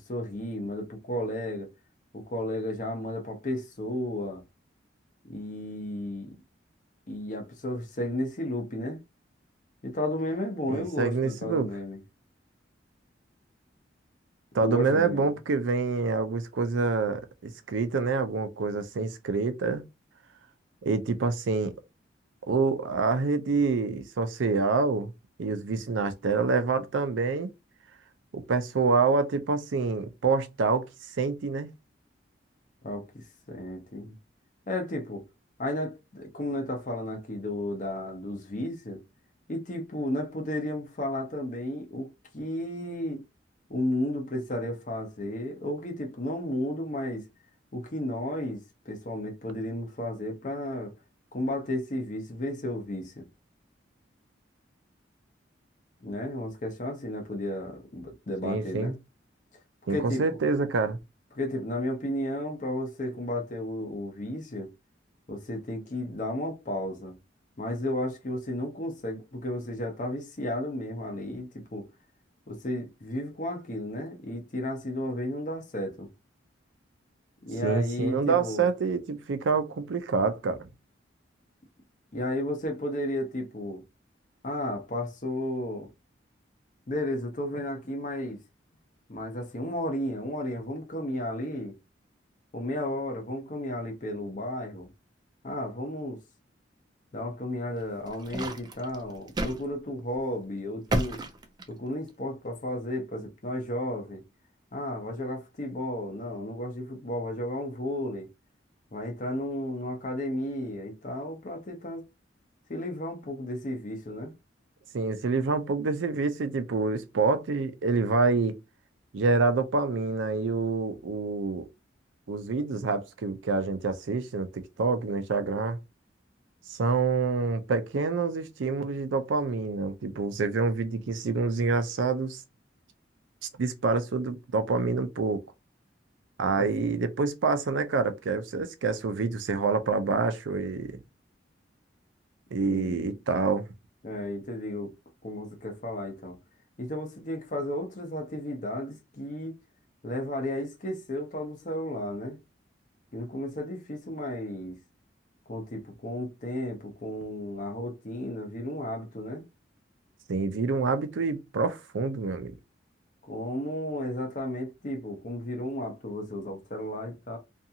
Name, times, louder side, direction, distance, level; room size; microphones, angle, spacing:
voice 1, 0.1-1.7 2.1-4.4 5.2-6.3 7.1-9.0 9.8-12.0 14.6-15.3 32.8-34.1 34.7-35.2 35.6-39.0 39.5-42.1 42.3-43.2 43.7-47.3 47.7-50.9 51.3-53.3 56.0-59.0 59.9-60.2 61.4-64.7 65.3-67.2 67.6-71.9 72.5-76.1 77.4-78.7 82.1-83.8 84.4-85.9 86.9-88.4 89.1-91.8 92.5-94.9 95.4-96.2 97.1-101.2 101.7-104.2 104.7-108.3 108.9-112.0 112.7-114.3 136.6-136.7 142.6-143.0 144.0-144.9 145.2-146.4 146.8-149.6 150.0-152.4 153.1-154.8 155.5-159.4 163.2-167.4, left 1 dB, 45° left, 0.7 m, -33 dB
voice 2, 10.7-11.7 14.5-19.8 20.8-21.7 22.5-25.1 25.4-27.5 28.3-30.8 31.2-31.7 58.4-58.9 59.9-61.0 77.6-80.6 114.9-118.6 119.1-121.7 122.3-125.8 126.7-132.4 133.6-135.4 136.4-141.0 142.5-143.6 160.3-162.5, right 4 dB, 90° right, 0.5 m, -27 dB
sound 1, 97.8-99.6 100.0-100.2 100.9-102.1, right 1 dB, 20° right, 0.3 m, -31 dB
2.5 x 2.3 x 2.7 m
head